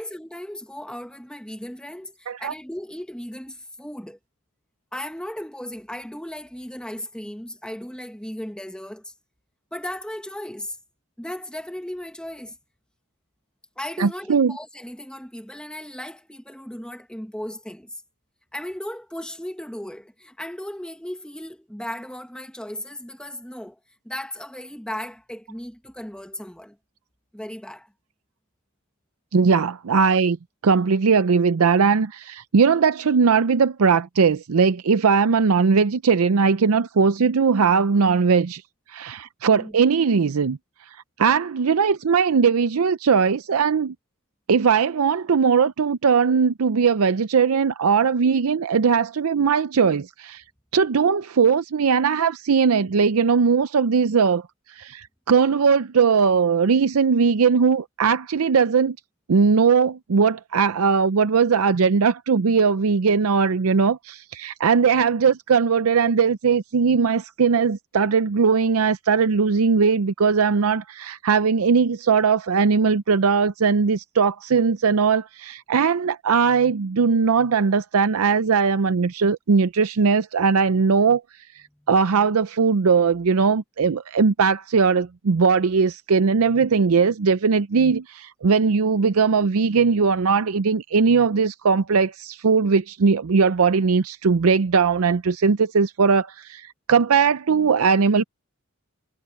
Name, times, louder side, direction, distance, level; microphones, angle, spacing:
voice 1, 0.0-4.2 4.9-9.1 9.7-10.8 11.2-12.6 13.8-18.0 18.5-23.8 24.0-26.8 27.3-27.9 39.5-39.8 81.7-81.9, left 1 dB, 5° left, 1.5 m, -36 dB
voice 2, 14.0-14.6 29.3-30.4 30.6-38.6 38.9-40.6 40.9-43.9 44.5-50.4 50.7-54.4 54.7-59.0 59.3-98.2, right 5 dB, 75° right, 0.5 m, -19 dB
head